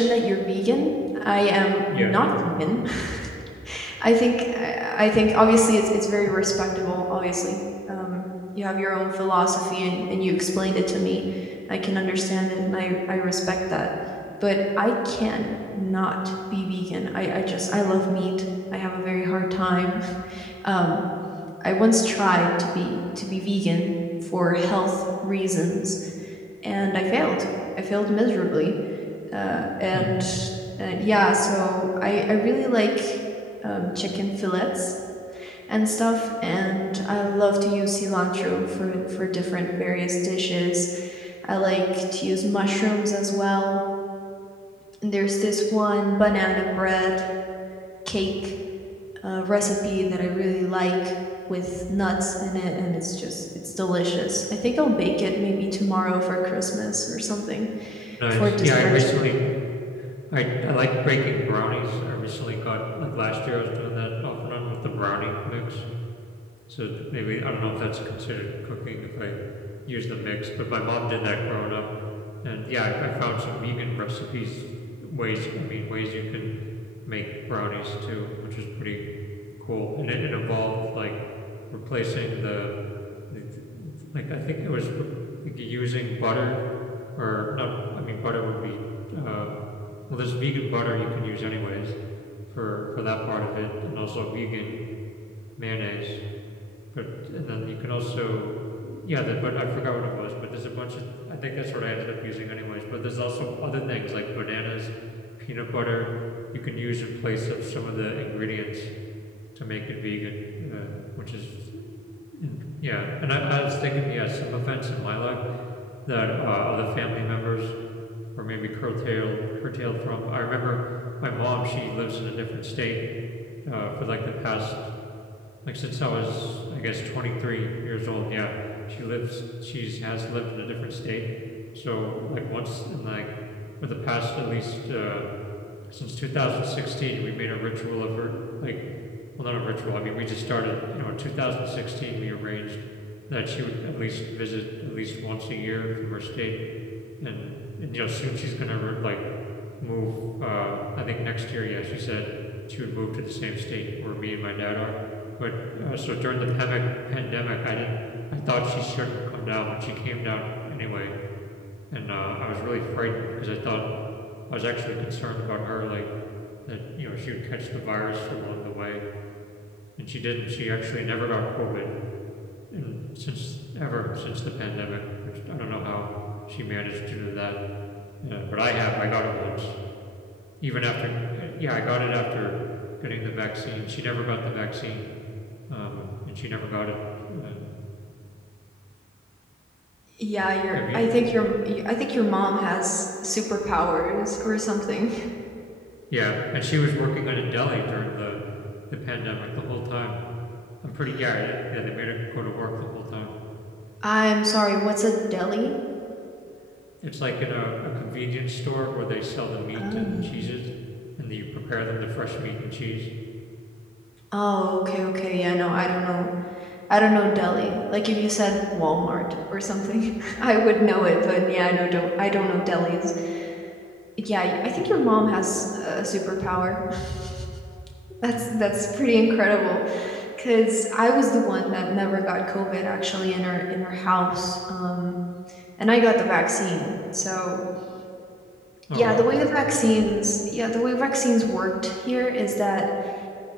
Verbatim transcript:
that you're vegan. I am yeah. not vegan. I think I think obviously it's it's very respectable. Obviously, um, you have your own philosophy and, and you explained it to me. I can understand it and I, I respect that. But I can not be vegan. I, I just I love meat. I have a very hard time. Um, I once tried to be to be vegan for health reasons, and I failed. I failed miserably. Uh, and uh, yeah, so I I really like. Um, chicken fillets and stuff, and I love to use cilantro for, for different various dishes. I like to use mushrooms as well. And there's this one banana bread cake uh, recipe that I really like with nuts in it, and it's just, it's delicious. I think I'll bake it maybe tomorrow for Christmas or something. Nice. For yeah, I recently I, I like baking brownies. I recently got, like last year I was doing that off and on with the brownie mix. So maybe, I don't know if that's considered cooking if I use the mix, but my mom did that growing up. And yeah, I, I found some vegan recipes, ways, I mean, ways you can make brownies too, which is pretty cool. And it, it involved like replacing the, the, like I think it was like using butter, or not, I mean butter would be, uh, well, there's vegan butter you can use anyways for, for that part of it, and also vegan mayonnaise. But and then you can also, yeah, the, but I forgot what it was, but there's a bunch of, I think that's what I ended up using anyways, but there's also other things like bananas, peanut butter, you can use in place of some of the ingredients to make it vegan, uh, which is, yeah, and I, I was thinking, yeah, some events in my life that uh, other family members or maybe curtailed, curtailed from. I remember my mom, she lives in a different state uh, for like the past, like since I was, I guess, twenty-three years old, yeah. She lives, she has lived in a different state. So like once, in like, for the past at least, uh, since two thousand sixteen, we made a ritual of her, like, well not a ritual, I mean we just started, you know, in two thousand sixteen we arranged that she would at least visit at least once a year from her state. And And, you know, soon she's gonna like move. Uh, I think next year, yeah, she said she would move to the same state where me and my dad are. But uh, so during the pandemic, I didn't. I thought she shouldn't come down, but she came down anyway, and uh, I was really frightened because I thought I was actually concerned about her, like that you know she would catch the virus along the way, and she didn't. She actually never got COVID, and since ever since the pandemic, which I don't know how she managed to do that, yeah, but I have, I got it once. Even after, yeah, I got it after getting the vaccine. She never got the vaccine, um, and she never got it. Uh, yeah, your, I, mean, I think your, I think your mom has superpowers or something. Yeah, and she was working at a deli during the, the pandemic the whole time. I'm pretty, yeah, yeah, they made her go to work the whole time. I'm sorry, what's a deli? It's like in a, a convenience store where they sell the meat oh. and cheeses, and you prepare them the fresh meat and cheese. Oh, okay, okay, yeah, no, I don't know. I don't know deli. Like if you said Walmart or something, I would know it, but yeah, I know, don't, I don't know delis. Yeah, I think your mom has a superpower. that's, that's pretty incredible. Because I was the one that never got COVID actually in our, in our house. Um, And I got the vaccine, so yeah, the way the vaccines, yeah, the way vaccines worked here is that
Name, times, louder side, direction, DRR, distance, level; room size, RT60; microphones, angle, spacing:
voice 1, 0.0-2.3 2.6-3.3 3.7-8.3 8.6-13.9 14.4-18.3 18.7-21.0 21.6-24.0 24.3-25.9 26.2-26.4 26.6-27.5 27.8-28.8 29.3-30.5 30.8-33.2 33.6-34.9 35.3-43.8 45.0-47.3 48.1-48.5 49.2-51.2 51.5-53.4 53.8-58.9 190.2-195.3 204.0-205.8 209.8-210.3 214.3-216.3 216.6-223.6 224.2-227.4 228.2-235.1 235.8-237.6 238.9-243.1, equal, ahead, -1 dB, 0.8 m, -23 dB
voice 2, 58.2-59.3 60.0-65.8 66.7-69.4 69.9-71.9 72.4-76.5 77.1-79.0 79.6-81.1 81.7-82.7 83.3-86.6 87.2-88.8 89.1-89.6 90.1-91.9 92.5-94.8 95.6-96.2 96.9-104.9 105.5-106.1 106.6-108.9 109.6-112.0 112.3-115.6 116.1-117.7 118.4-120.8 121.2-123.0 123.6-124.7 125.6-128.5 128.9-131.2 131.7-133.3 133.8-135.3 135.9-138.8 139.4-142.8 143.3-146.5 147.2-149.2 149.8-152.3 152.7-154.9 155.4-157.9 158.3-161.1 161.9-163.8 164.5-166.1 166.7-169.0 170.0-171.9 172.7-176.1 176.5-177.6 178.2-179.8 180.6-182.5 183.0-185.1 185.7-187.0 187.3-187.7 190.7-191.0 196.1-198.4 198.9-200.2 200.8-203.3 207.0-210.7 211.2-213.1 218.5-218.6 219.0-219.1 224.8-224.9 228.3-228.5 238.9-239.2 239.5-239.6, left 1 dB, 65° left, 3 dB, 0.9 m, -28 dB
14.0 x 9.3 x 2.6 m, 2.6 s
head